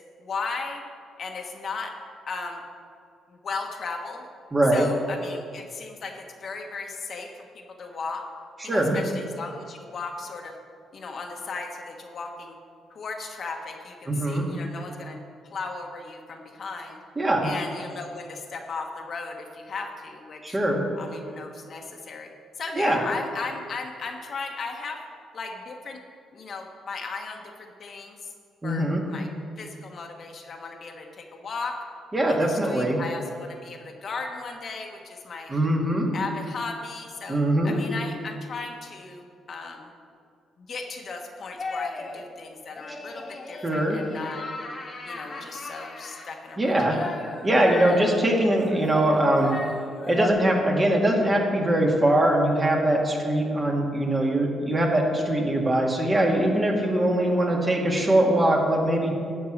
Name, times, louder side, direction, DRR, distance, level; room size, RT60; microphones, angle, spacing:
voice 1, 0.2-0.8 1.2-1.9 2.3-2.6 3.3-4.2 4.7-8.3 8.6-10.5 10.9-12.6 12.9-15.2 15.5-17.0 17.4-20.6 21.0-22.3 22.6-25.0 25.3-26.0 26.3-28.3 28.6-29.3 29.6-31.8 32.2-35.6 36.1-37.4 37.6-39.9 40.6-44.4 45.0-47.1, left 4 dB, 50° left, 3 dB, 1.2 m, -36 dB
voice 2, 4.5-4.8 8.6-9.0 14.1-14.5 17.2-17.5 20.4-20.8 22.8-23.0 28.6-29.0 32.1-33.0 35.5-36.1 37.3-37.8 43.6-44.0 46.6-47.0 47.4-49.6 50.1-59.1, right 1 dB, 25° right, 0 dB, 2.0 m, -22 dB
goblins commenting boss-speech, 41.6-42.2 42.7-46.3 46.9-50.3, left 3 dB, 35° left, 1.5 m, -35 dB
12.0 x 4.6 x 8.0 m, 2.4 s
cardioid pair, 90°, 0 cm